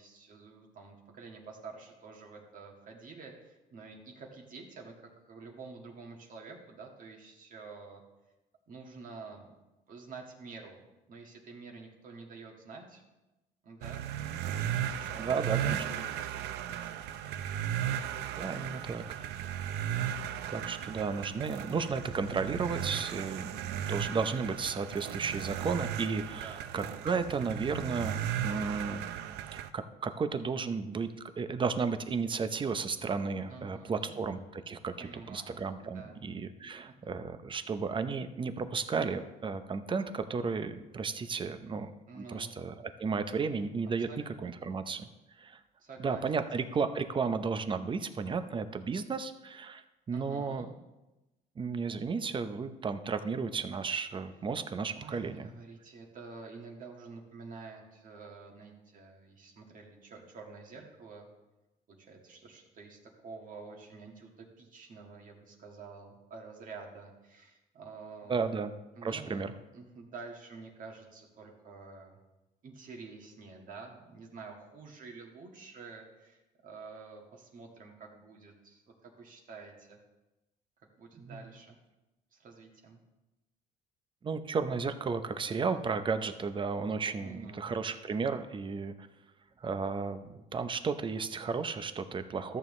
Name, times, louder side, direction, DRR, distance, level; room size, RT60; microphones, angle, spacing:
voice 1, 0.0-8.0 8.7-9.5 9.9-13.0 13.6-14.0 14.5-15.3 15.8-16.9 17.9-18.3 19.9-20.3 26.3-26.7 33.5-34.1 35.0-36.2 36.9-37.1 42.1-42.5 44.1-44.6 45.8-46.2 46.6-46.8 50.1-50.7 54.9-61.3 61.9-68.6 69.0-69.5 69.7-72.2 72.6-80.0 81.0-81.8 82.3-83.0 87.2-87.7, right 4 dB, 50° right, 0 dB, 1.8 m, -49 dB
sound 1, 13.8-29.7, right 10 dB, 80° right, 0.5 m, -36 dB
voice 2, 15.2-15.8 18.4-19.0 19.9-20.1 20.5-28.2 28.4-29.0 29.5-31.1 31.4-44.1 44.4-45.1 45.4-45.6 46.0-49.8 50.1-50.7 51.6-55.5 68.3-68.7 69.0-69.5 81.2-81.4 84.2-88.9 89.6-92.6, right 5 dB, 30° right, 10 dB, 0.7 m, -33 dB
13.5 x 7.1 x 3.2 m, 1.0 s
cardioid pair, 110°, 17 cm